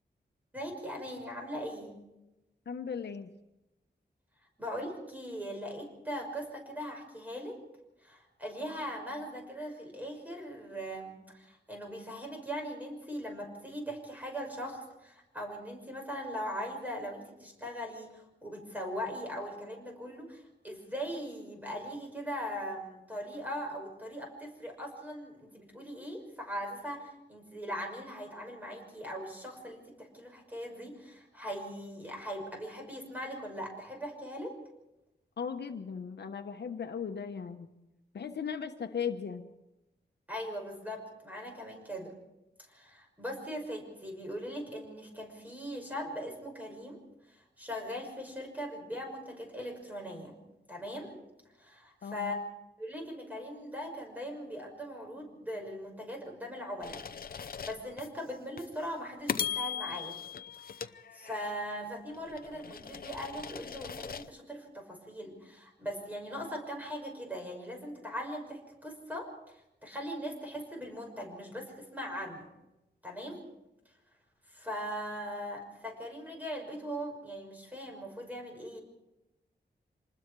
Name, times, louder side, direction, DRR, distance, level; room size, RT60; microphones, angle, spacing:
voice 1, 0.5-2.0 4.6-7.6 8.0-34.6 40.3-42.1 42.7-47.0 47.3-50.4 50.7-51.2 51.6-52.4 52.8-60.2 60.7-72.5 73.0-73.5 74.5-78.8, equal, 10° right, 2 dB, 5.9 m, -40 dB
voice 2, 2.7-3.3 35.4-37.7 38.1-39.5 52.0-52.4, left 6 dB, 70° left, 7 dB, 1.2 m, -37 dB
sound 1, 56.8-58.1 58.6-58.7 59.3-61.7 62.1-64.3, left 7 dB, 55° left, 0.7 m, -39 dB
26.5 x 20.5 x 4.8 m, 0.95 s
wide cardioid pair, 150°, 18 cm